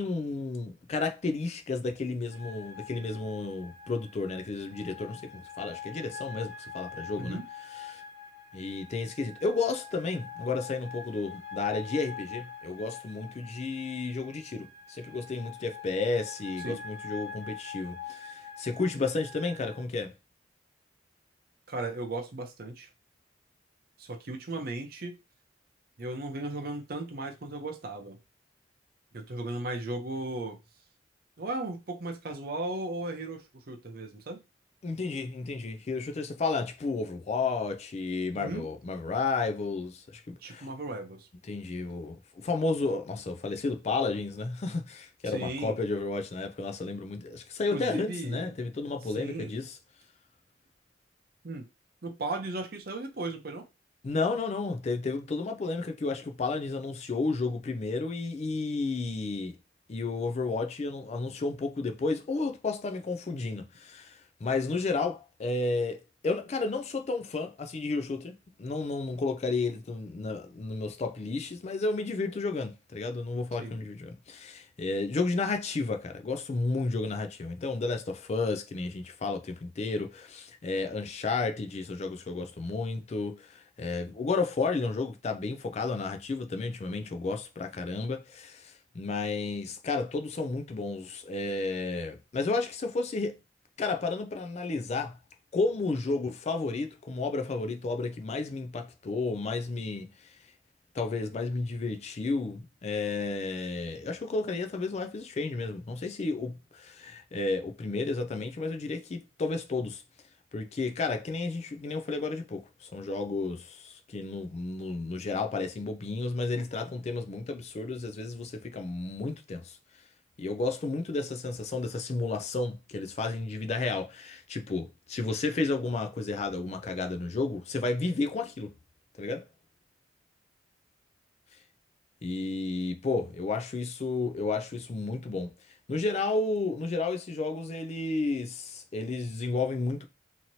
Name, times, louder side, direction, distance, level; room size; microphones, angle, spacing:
voice 1, 0.0-7.4 7.7-8.0 8.5-20.1 34.8-40.7 41.5-49.8 54.0-59.6 59.9-68.3 68.6-93.4 93.8-95.1 95.5-100.4 100.9-110.0 110.5-119.8 120.4-128.7 129.2-129.5 132.2-135.5 135.9-140.0, left 3 dB, 35° left, 0.3 m, -32 dB
sound 1, 2.3-19.8, left 7 dB, 90° left, 0.8 m, -44 dB
voice 2, 21.7-22.9 24.0-25.2 26.0-28.2 29.1-30.6 31.4-34.4 38.4-38.7 40.4-41.3 45.3-45.8 47.7-48.5 49.2-49.5 51.4-51.6 52.0-53.7 73.6-73.7, right 2 dB, 55° right, 0.6 m, -36 dB
3.0 x 2.7 x 2.7 m
head